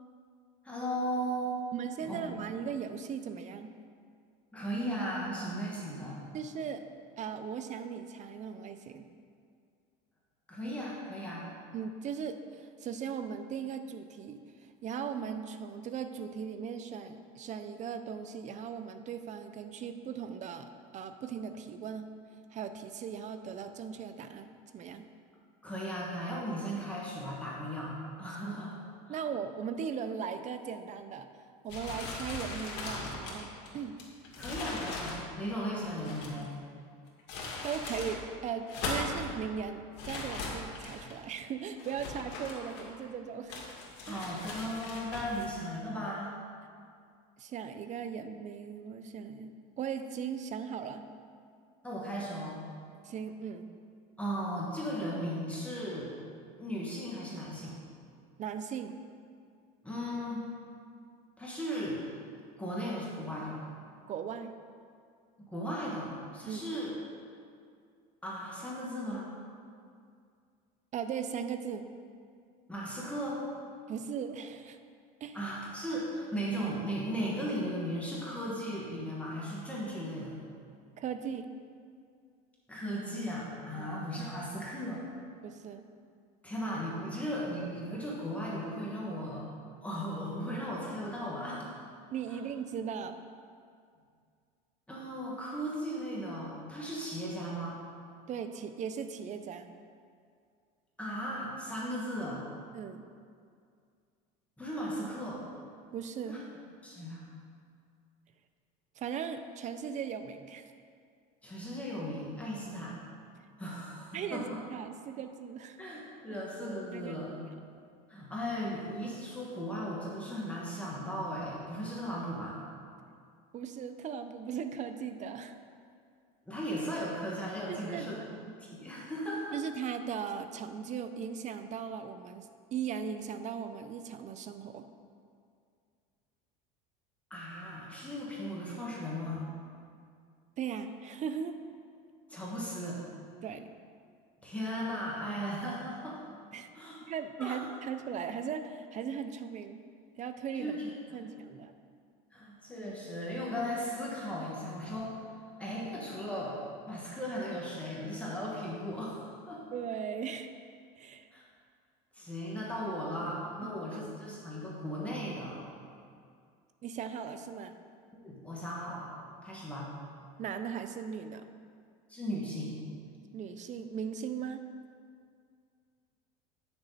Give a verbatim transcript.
Hello，我们现在来玩一个游戏怎么样？可以啊，什么类型的？就是呃，我想你猜那种类型。可以啊，可以啊。嗯，就是首先我们定一个主题，然后我们从这个主题里面选选一个东西，然后我们对方根据不同的呃不停的提问，还有提示，然后得到正确的答案，怎么样？可以啊，可以啊。要不你先开始吧，打个样。那我我们第一轮来一个简单的，我们来猜人名吧，怎么样？可以啊，可以啊。哪种类型的人呢？都可以，呃，应该是名人，这样子我们猜出来，不要猜错我的名字这种。好的，那你想一个吧。想一个人名，我想，我已经想好了。那我开始喽。行，嗯，哦，这个人名是女性还是男性？男性，嗯，他是国内还是国外的？国外，国外的，他嗯，是啊三个字吗？呃，对，三个字，马斯克不是，啊，是哪种哪哪个领域的名人？是科技里面吗？还是政治类的？科技，科技啊啊，不是马斯克。不是，天呐，你你这个你你这个国外的不会让我哦，不会让我猜不到吧？你一定知道，哦，科技类的，他是企业家吗？对，企也是企业家，啊，三个字的，嗯，不是马斯克，不是，谁啊？反正全世界有名，全世界有名，爱因斯坦，爱因斯坦四个字，这四个那个你字。呢？哎，你一说国外，我真的是很难想到哎，不会是特朗普吧？不是，特朗普不是科技的，他也算有科技啊，也有自己的社就是交媒体。就是他的成就影响到了我们，依然影响到我们日常的生活。啊，是那个苹果的创始人吗？对呀，乔布斯。对，天呐，哎呀，你看你还是猜出来，还是还是很聪明，然后推理能力是很强的。确实，因为我刚才思考了一下，我说，哎，那除了马斯克还能有谁？就想到了苹果。对，行，那到我了，那我这次就想一个国内的。你想好了是吗？嗯，我想好了，开始吧。男的还是女的？是女性。女性明星吗？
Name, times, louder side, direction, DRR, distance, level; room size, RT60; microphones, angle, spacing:
voice 1, 0.6-1.6 2.0-2.4 4.5-6.2 10.5-11.5 25.6-28.7 29.1-29.2 34.4-36.6 44.0-46.3 51.8-52.6 54.2-56.1 56.6-57.8 59.8-60.5 61.4-62.2 62.6-63.6 65.5-66.9 68.2-69.3 72.7-73.5 75.3-80.3 82.7-85.0 86.4-89.5 89.8-91.9 92.3-92.4 94.9-97.8 101.0-102.4 104.6-105.4 106.3-106.4 106.8-107.3 111.4-112.9 113.6-114.6 115.8-117.4 118.1-122.6 126.5-128.4 128.7-129.6 137.3-139.4 142.3-143.0 144.4-146.2 146.7-147.0 147.4-147.6 150.5-151.3 152.3-155.2 155.6-156.6 156.9-159.6 161.3-161.4 162.1-165.6 168.1-169.1 169.4-169.9 172.1-172.8, equal, 5° left, -6 dB, 2.1 m, -37 dB
voice 2, 1.7-3.7 6.3-6.8 7.2-9.1 11.7-14.4 14.8-22.1 22.5-25.1 28.4-28.6 29.1-31.3 31.6-34.0 37.6-43.6 44.1-44.2 47.4-51.1 53.0-53.7 58.4-58.9 64.1-64.5 66.5-66.6 70.9-71.8 73.9-74.8 75.2-75.4 81.0-81.5 83.8-83.9 85.4-85.9 92.1-93.2 98.3-99.7 102.7-103.0 105.9-106.4 109.0-110.7 114.1-115.8 116.9-117.5 123.5-125.6 127.7-128.5 129.5-134.9 140.6-141.5 143.4-143.7 146.5-146.7 147.1-149.9 150.2-150.7 151.1-151.7 159.7-160.5 161.0-161.3 163.6-164.0 166.8-167.7 170.4-171.4 173.3-174.6, right 7 dB, 40° right, 9 dB, 0.6 m, -38 dB
sound 1, 31.7-36.5 37.1-38.2 38.6-39.3 40.0-41.2 41.8-43.1 43.5-45.5, left 3 dB, 65° left, 2.2 m, -39 dB
9.4 x 6.9 x 4.2 m, 2.2 s
supercardioid pair, 110°, 19 cm